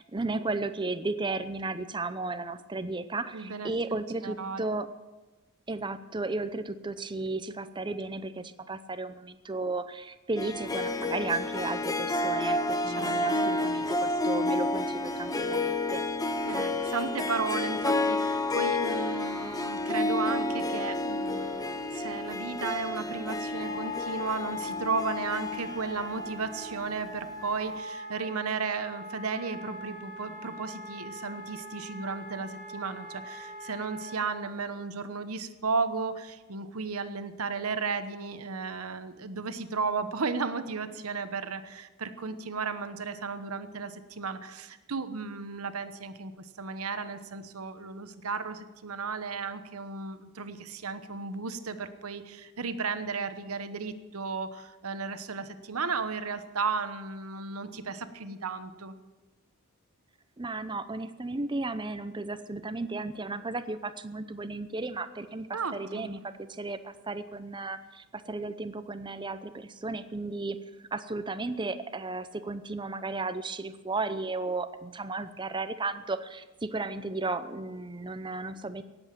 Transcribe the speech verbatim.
non è quello che determina, diciamo, la nostra dieta Il e benessere generale. oltretutto esatto, e oltretutto ci ci fa stare bene perché ci fa passare un momento felice con magari anche altre persone, ecco, quindi assolutamente questo me lo concedo tranquillamente. Eh, sante parole, infatti poi, mhmm, credo anche che, mhmm, se la vita è una privazione continua, non si trova neanche quella motivazione per poi rimanere, ehm, fedeli ai propri popo propositi salutistici durante la settimana. Cioè, se non si ha nemmeno un giorno di sfogo in cui allentare le redini, ehm, dove si trova poi la motivazione per per continuare a mangiare sano durante la settimana? Tu, mhmm, la pensi anche in questa maniera? Nel senso, lo lo sgarro settimanale è anche un trovi che sia anche un boost per poi riprendere a rigare dritto, ehm, nel resto della settimana o in realtà, mhmm, non ti pesa più di tanto? Ma no, onestamente a me non pesa assolutamente, anzi è una cosa che io faccio molto volentieri, ma perché mi fa stare bene, Ottimo. mi fa piacere passare, con, passare del tempo con le altre persone, quindi assolutamente eh, se continuo magari ad uscire fuori e- o diciamo a sgarrare tanto, sicuramente dirò "Mm, non, non sto met-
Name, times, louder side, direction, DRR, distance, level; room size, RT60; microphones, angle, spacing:
voice 1, 0.0-4.9 5.7-16.0 60.4-70.6 70.9-78.8, right 3 dB, 20° right, 12 dB, 0.7 m, -34 dB
voice 2, 3.3-3.7 4.1-4.7 12.9-13.5 16.4-58.9 65.5-66.2, right 4 dB, 85° right, 10 dB, 1.1 m, -34 dB
Harp, 10.4-27.2, left 2 dB, 15° left, 0.7 m, -30 dB
Wind instrument woodwind instrument, 23.5-34.4, left 2 dB, 35° left, 3.0 m, -41 dB
18.0 x 8.0 x 7.4 m, 1.1 s
head